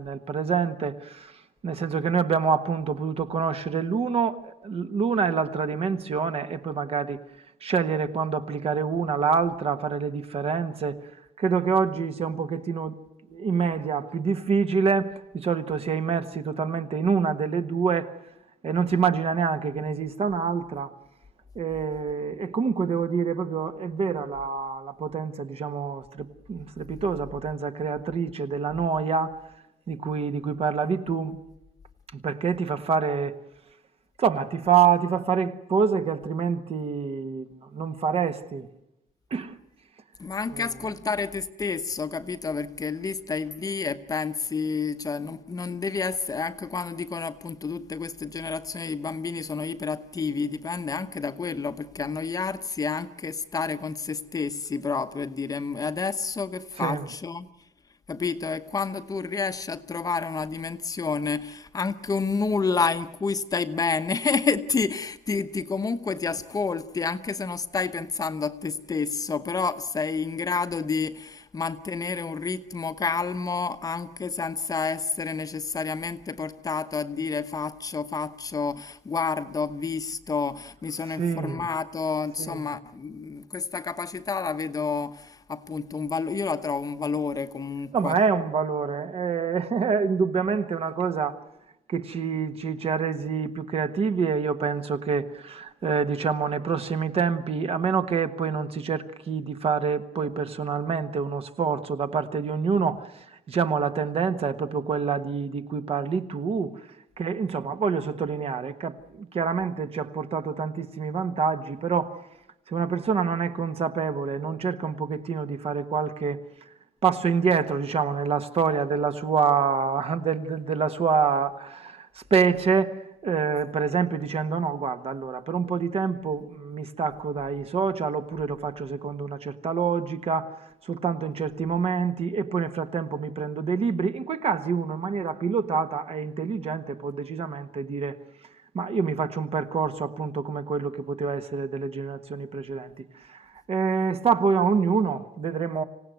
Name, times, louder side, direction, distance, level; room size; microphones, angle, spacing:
voice 1, 0.0-7.2 7.6-11.0 11.4-13.0 13.3-18.1 18.6-20.9 21.5-29.3 29.9-31.4 32.1-33.4 34.2-38.7 39.3-39.5 40.5-41.1 56.7-57.1 81.0-81.7 82.4-82.6 87.9-91.4 91.9-106.7 107.2-112.1 112.7-116.4 117.0-130.6 130.8-138.2 138.7-142.9 143.2-145.8, right 6 dB, 40° right, 1.3 m, -26 dB
voice 2, 40.2-57.5 58.1-88.2, left 5 dB, 25° left, 0.9 m, -29 dB
26.0 x 17.5 x 9.3 m
cardioid pair, 175°, 15 cm